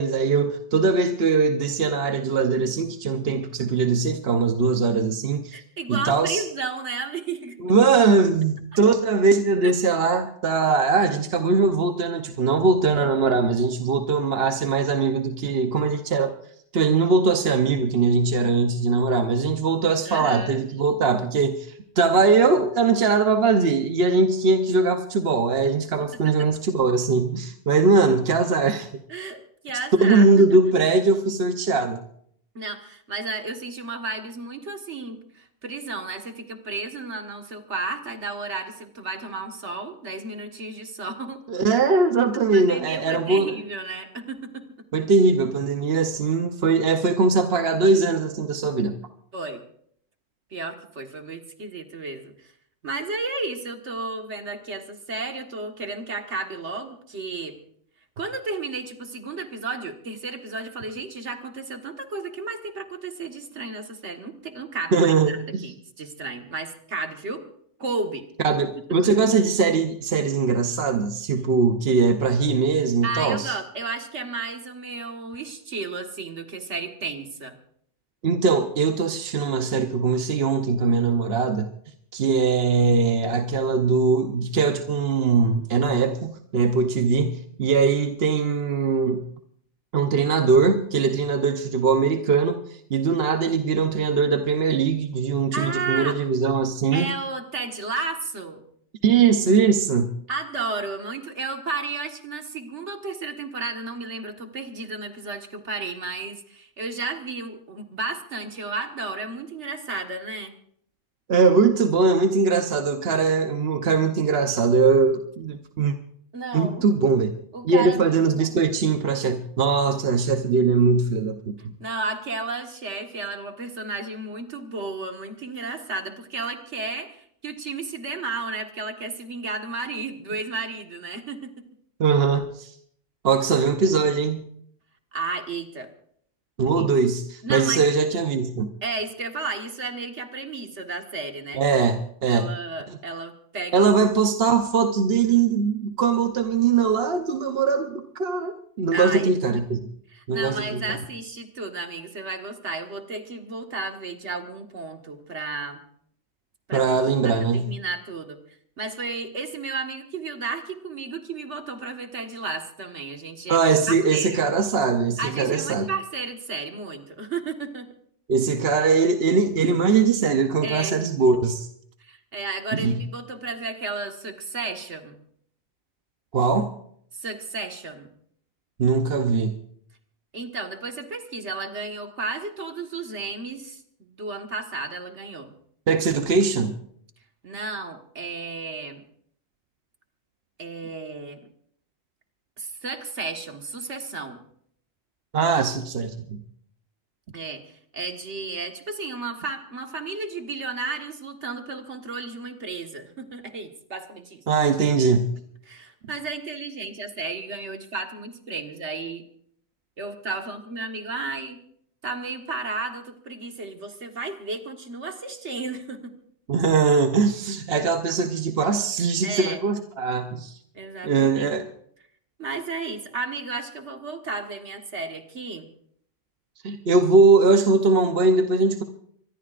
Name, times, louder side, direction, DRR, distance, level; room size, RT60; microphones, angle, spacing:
voice 1, 0.0-5.6 5.9-6.4 7.6-16.3 16.7-28.9 30.0-32.0 41.5-43.5 44.9-48.9 64.9-65.6 68.4-73.6 78.2-81.7 82.1-89.3 89.9-92.6 92.9-97.1 99.0-100.2 111.3-115.9 116.5-117.3 117.6-121.6 132.0-132.7 133.2-134.4 136.6-138.7 141.5-142.5 143.7-149.8 150.3-150.8 156.7-157.7 163.5-165.9 168.3-171.7 172.7-173.0 176.3-176.7 178.8-179.5 185.9-186.7 195.3-196.4 204.5-205.3 216.5-220.6 221.0-221.7 226.6-228.8, right 4 dB, 60° right, 6 dB, 1.1 m, -21 dB
voice 2, 5.5-7.6 9.6-9.7 20.1-20.6 26.2-26.3 29.1-30.6 32.6-41.4 42.5-44.6 49.3-49.6 50.5-52.5 52.8-57.6 58.2-65.4 65.6-67.4 67.8-68.2 73.0-77.6 95.5-96.2 96.9-98.6 100.3-110.5 116.3-116.9 117.5-118.6 121.8-131.5 135.1-135.9 136.8-136.9 137.4-137.8 138.8-141.6 142.3-143.9 148.9-149.3 150.1-155.8 156.7-156.8 157.2-158.4 158.8-164.4 165.2-167.9 170.6-171.0 172.0-175.2 177.1-178.1 180.3-183.8 184.2-185.6 187.4-189.0 190.6-191.4 192.6-194.4 197.3-204.4 205.7-209.2 210.0-211.6 212.0-216.1 217.7-218.2 219.2-219.6 220.7-221.5 222.4-225.7, right 3 dB, 75° right, 4 dB, 1.9 m, -33 dB
24.5 x 21.0 x 2.5 m, 0.64 s
omnidirectional pair, 1.2 m